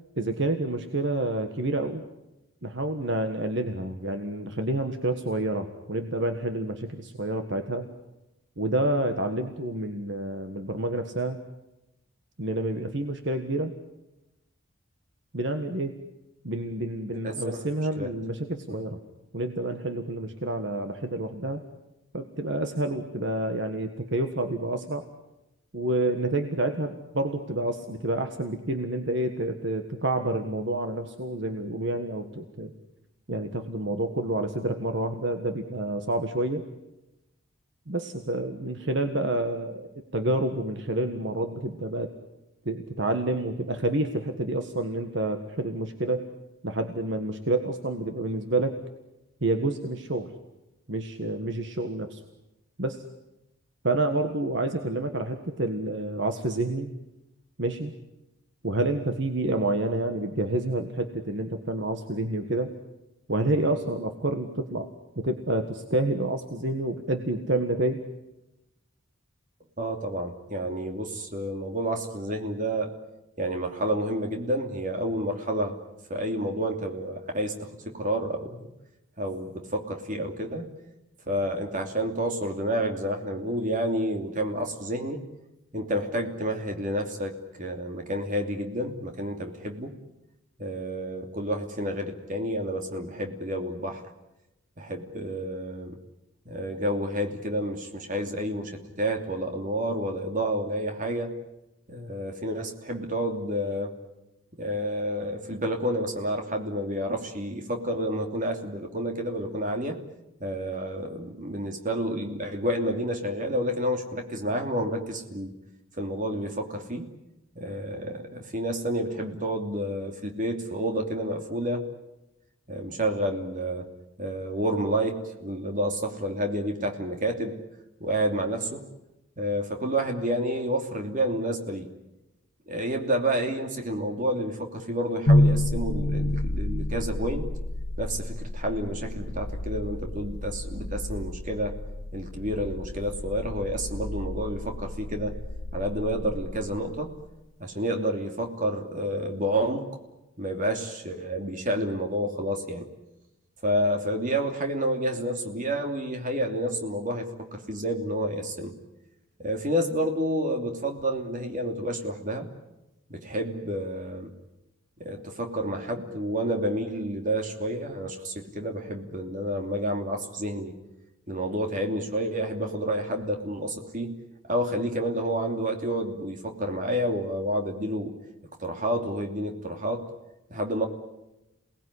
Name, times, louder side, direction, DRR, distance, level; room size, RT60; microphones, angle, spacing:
voice 1, 0.2-2.0 2.6-7.9 8.6-11.4 12.4-13.7 15.3-15.9 16.4-19.0 19.3-21.6 22.1-25.0 25.7-32.7 33.3-36.6 37.9-42.1 42.7-46.3 46.6-48.8 49.4-50.3 50.9-52.2 52.8-53.0 53.8-56.9 57.6-57.9 58.6-62.7 63.3-64.9 65.2-68.0, right 1 dB, 60° right, 6 dB, 1.6 m, -28 dB
voice 2, 17.2-17.7 18.0-18.1 18.7-18.8 69.8-72.9 73.4-75.8 76.1-78.7 79.2-80.7 81.3-85.2 85.7-89.9 90.6-94.0 94.8-96.0 96.4-101.3 101.9-103.9 104.6-110.0 110.4-115.5 116.0-117.1 117.5-121.9 122.7-123.9 124.2-127.6 128.0-128.8 129.4-131.9 132.7-137.5 138.0-141.7 142.1-145.4 145.7-147.1 147.6-149.9 150.4-152.9 153.6-158.8 159.4-162.5 163.1-164.3 165.0-170.7 171.3-174.2 174.4-178.1 178.6-180.1 180.5-180.9, right 1 dB, 40° right, 4 dB, 2.9 m, -29 dB
sound 1, 135.3-147.3, left 1 dB, 65° left, 1.1 m, -29 dB
28.0 x 19.5 x 9.9 m, 0.95 s
head